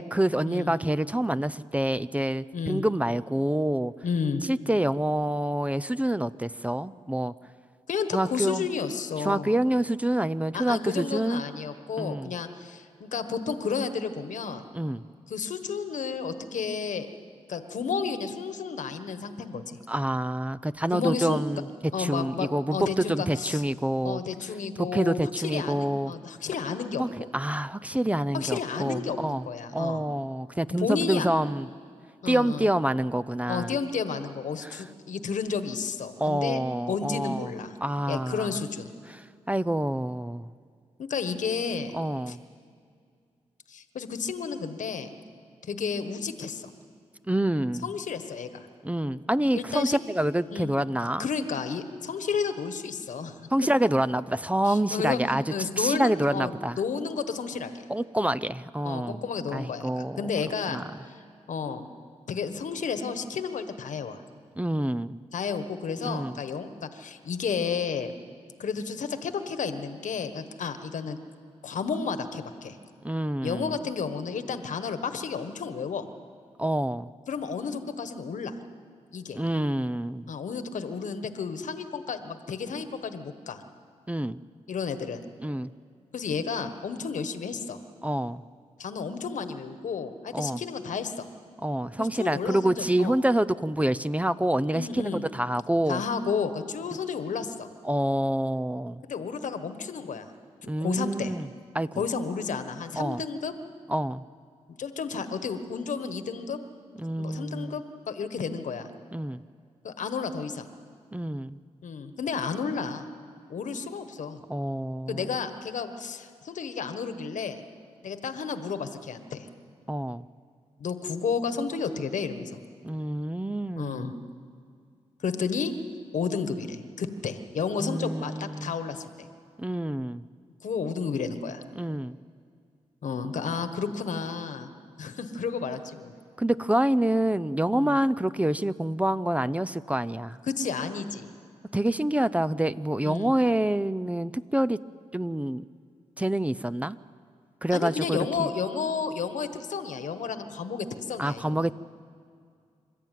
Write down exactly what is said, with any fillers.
그 언니가 음. 걔를 처음 만났을 때 이제 등급 음. 말고 음. 실제 영어의 수준은 어땠어? 뭐 그냥 다 그 수준이었어. 중학교 일 학년 수준 아니면 초등학교 아, 그 수준? 그 정도는 아니었고 음. 그냥 그러니까 보통 그런 애들을 보면 음. 그 수준을 어떻게 그러니까 구멍이 그냥 숭숭 나 있는 상태인 거지. 아, 그 단어도 좀 숭, 대충이고 어, 막, 막, 문법도 어, 좀 대충이고, 어, 대충이고 독해도 대충이고 확실히 아는, 어, 확실히 아는 게 없는 거야. 아, 확실히 아는 확실히 게 없고, 아는 게 없는 어, 거야. 어, 어 그냥 듬섬듬섬 띄엄띄엄 아는 거구나. 어, 띄엄띄엄 아는 거. 어, 이게 들은 적이 있어. 근데 어, 뭔지는 어, 몰라. 아, 예, 그런 수준. 아이고. 그러니까 이게 어. 그래서 그 친구는 근데 되게 우직했어. 음. 성실했어, 애가. 음. 아니, 그 성실한 애가 왜 그렇게 음. 놀았나? 그러니까, 이, 성실해도 놀 수 있어. 성실하게 놀았나 보다. 성실하게, 아주 착실하게 놀았나 어, 보다. 노는 것도 성실하게. 꼼꼼하게. 어, 어 꼼꼼하게 노는 아이고, 거야. 애가. 근데 애가, 그렇구나. 어, 되게 성실해서 시키는 걸 일단 다 해와. 음. 다 해오고, 그래서, 음. 그러니까, 영, 그러니까 이게, 그래도 좀 살짝 케바케가 있는 게, 아, 이거는 과목마다 케바케. 음. 영어 같은 경우는 일단 단어를 빡시게 엄청 외워. 어. 그러면 어느 정도까지는 올라. 이게. 음. 아, 어느 정도까지 오르는데 그 상위권까지, 막 되게 상위권까지는 못 가. 음. 이런 애들은. 음. 그래서 얘가 엄청 열심히 했어. 어. 단어 엄청 많이 외우고, 하여튼 어. 시키는 건 다 했어. 어, 성실한. 그리고 지 혼자서도 공부 열심히 하고, 언니가 시키는 음. 것도 다 하고. 다 하고, 그러니까 쭉 성적이 올랐어. 어. 근데 오르다가 멈추는 거야. 음. 고삼 때. 아이고. 더 이상 오르지 않아. 한 삼 등급? 어. 좀, 좀 잘, 어떻게, 운 좋으면 이 등급? 음. 뭐 삼 등급? 막 이렇게 되는 거야. 음. 안 올라, 더 이상. 음. 음. 근데 안 올라. 오를 수가 없어. 어. 그 내가, 걔가 성적이 이게 안 오르길래 내가 딱 하나 물어봤어, 걔한테. 어. 너 국어가 성적이 어떻게 돼? 이러면서. 음. 어. 그랬더니 오 등급이래. 그때. 영어 성적 음. 딱 다 올랐을 때. 음. 국어 오 등급이라는 거야. 음. 어, 그러니까 아 그렇구나. 그러고 말았지 뭐. 근데 그 아이는 영어만 그렇게 열심히 공부한 건 아니었을 거 아니야. 그치, 아니지. 되게 신기하다. 근데 뭐 영어에는 음. 특별히 좀 재능이 있었나? 그래가지고 아니, 그냥 영어, 이렇게... 영어, 영어의 특성이야. 영어라는 과목의 특성이야. 아, 과목의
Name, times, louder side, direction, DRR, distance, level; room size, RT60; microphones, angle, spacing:
voice 1, 0.0-3.9 4.4-7.3 8.1-8.6 9.2-11.4 12.0-12.3 14.7-15.0 19.9-24.2 24.8-26.1 27.0-29.5 29.7-31.7 32.3-33.7 34.6-34.8 36.2-37.5 37.8-38.5 39.1-40.5 41.9-42.4 47.3-47.9 48.8-51.3 53.5-56.8 57.9-59.2 59.5-60.3 60.7-60.8 64.6-65.2 66.0-66.3 73.0-73.7 76.6-77.1 79.3-80.3 84.1-84.4 85.4-85.7 88.0-88.4 90.3-90.6 91.6-96.0 97.8-99.0 100.6-101.5 101.7-102.1 103.0-103.2 103.9-104.2 107.0-107.8 109.1-109.4 111.1-111.6 114.5-115.3 119.9-120.2 122.8-124.1 127.8-128.7 129.6-130.2 131.7-132.2 136.4-140.4 141.7-144.8 145.1-145.6 146.2-147.0 147.6-148.2 151.2-151.7, right 1 dB, 10° right, 15 dB, 0.6 m, -27 dB
voice 2, 2.5-2.8 4.0-4.4 7.9-9.5 10.5-14.6 15.3-17.1 17.5-19.8 20.9-21.4 21.9-23.6 24.0-27.3 28.3-30.0 30.8-31.3 32.2-32.7 33.5-36.6 36.9-37.7 38.1-38.9 41.0-41.9 42.3-42.4 43.7-45.1 45.6-46.7 47.8-48.7 49.6-50.0 50.5-50.7 51.2-53.5 54.7-55.2 55.5-57.8 58.8-59.9 60.2-61.1 61.5-61.9 62.3-64.2 65.3-68.1 68.6-71.2 71.6-72.8 73.4-76.0 77.3-78.6 79.1-79.4 80.3-83.6 84.7-85.2 86.1-87.8 88.8-91.2 92.0-93.1 94.7-95.3 95.9-97.7 99.0-100.3 100.6-101.3 102.0-103.5 104.8-106.6 107.2-108.9 109.8-110.7 111.8-113.0 113.5-114.4 115.1-117.6 118.0-119.5 120.8-122.5 123.8-124.1 125.2-125.7 126.1-129.3 130.6-131.6 133.0-134.7 135.0-136.1 137.7-138.0 140.5-141.3 143.0-143.3 147.7-151.7, left 5 dB, 80° left, 9 dB, 1.4 m, -32 dB
27.0 x 13.5 x 9.3 m, 2.3 s
cardioid pair, 60°, 13 cm